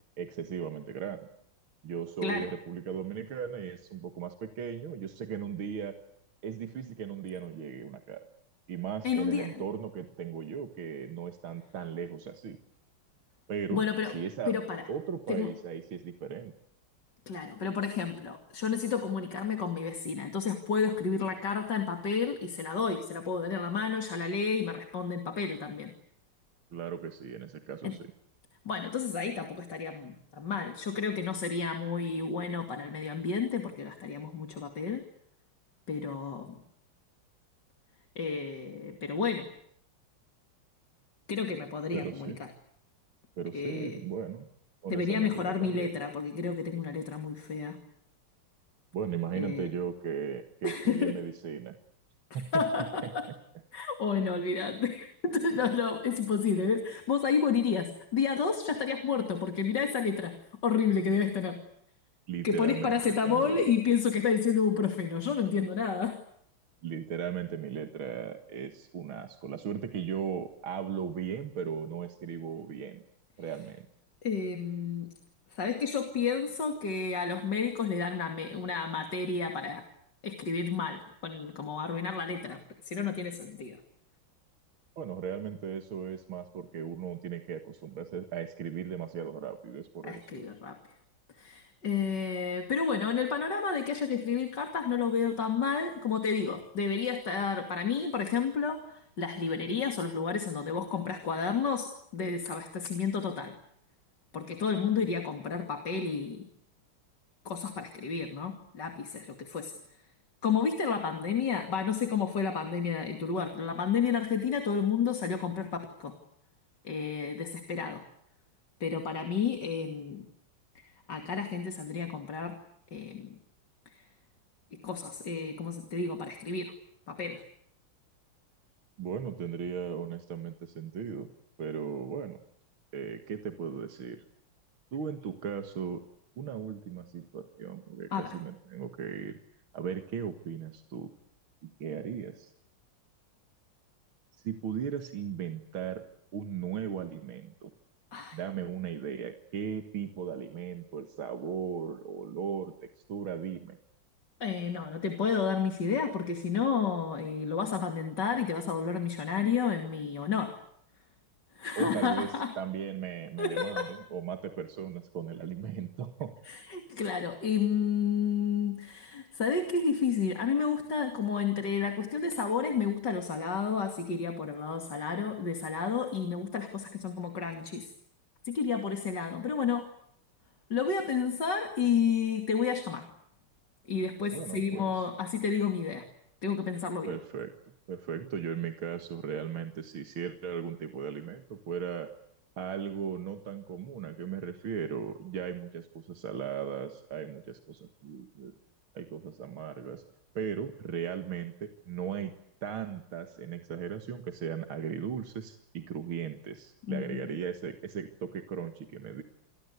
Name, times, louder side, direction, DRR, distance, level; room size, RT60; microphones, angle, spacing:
voice 1, 0.2-1.3 1.8-5.9 6.4-8.3 8.7-12.6 13.5-13.8 14.1-14.6 14.9-16.5 26.7-28.0 41.9-42.4 43.4-44.5 44.8-46.0 48.9-51.8 52.3-52.6 53.0-53.1 54.2-54.4 62.3-63.6 66.8-73.0 73.4-73.9 85.0-90.3 129.0-131.3 131.6-132.4 132.9-134.2 134.9-136.0 136.4-139.4 139.7-141.1 141.6-142.5 144.4-146.0 146.3-147.7 148.3-152.7 153.1-153.8 161.8-166.3 184.3-184.9 187.1-187.5 187.9-192.1 192.6-198.5 198.9-200.0 200.4-202.3 202.6-209.2, right 8 dB, 75° right, 6 dB, 2.5 m, -37 dB
voice 2, 9.0-9.5 13.7-14.2 14.5-14.8 15.3-15.5 17.3-25.9 27.8-28.0 28.6-35.1 35.9-36.6 38.2-39.5 41.3-42.5 43.5-44.0 44.9-47.8 49.3-49.7 50.6-51.2 52.3-53.3 53.7-61.6 62.4-66.2 74.2-75.1 75.5-79.8 80.2-83.8 90.0-90.8 91.4-103.6 104.3-106.5 107.4-109.7 110.4-116.1 116.8-118.0 118.8-120.3 120.7-122.6 122.9-123.4 124.8-126.7 127.1-127.4 138.1-138.3 148.1-148.4 154.4-160.6 161.6-162.5 163.4-163.9 166.5-177.9 178.4-179.9 180.7-183.1 183.9-186.1 186.4-187.1 206.9-207.2, left 6 dB, 55° left, 5 dB, 3.1 m, -31 dB
29.0 x 23.5 x 8.2 m, 0.70 s
omnidirectional pair, 2.3 m